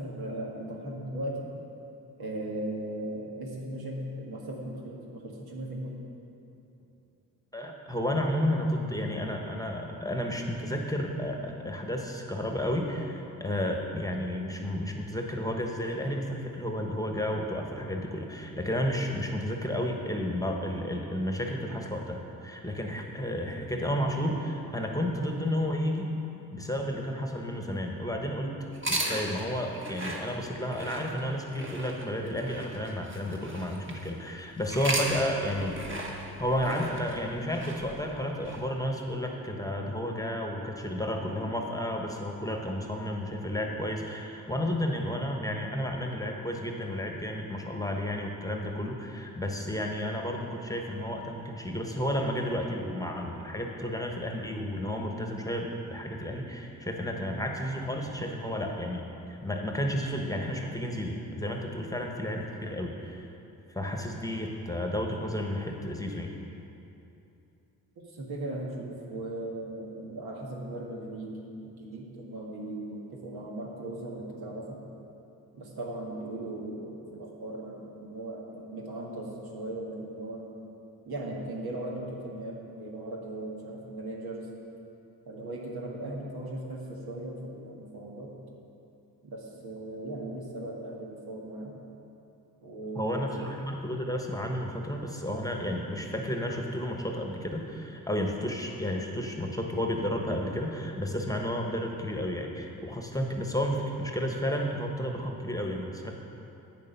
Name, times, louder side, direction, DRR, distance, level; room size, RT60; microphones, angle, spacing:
voice 1, 0.0-1.5 2.2-6.0 68.1-71.4 71.8-74.8 75.5-80.4 81.1-84.5 85.3-88.3 89.2-91.8 92.6-93.5, right 1 dB, 75° right, -2 dB, 1.7 m, -38 dB
voice 2, 7.5-26.1 26.5-28.5 28.9-35.8 36.4-63.3 63.7-66.3 92.9-106.2, equal, 10° left, 2 dB, 1.1 m, -32 dB
sound 1, 28.7-34.1 34.6-38.6, right 1 dB, 30° right, 1.6 m, -36 dB
8.4 x 6.8 x 5.4 m, 2.8 s
cardioid pair, 60°, 38 cm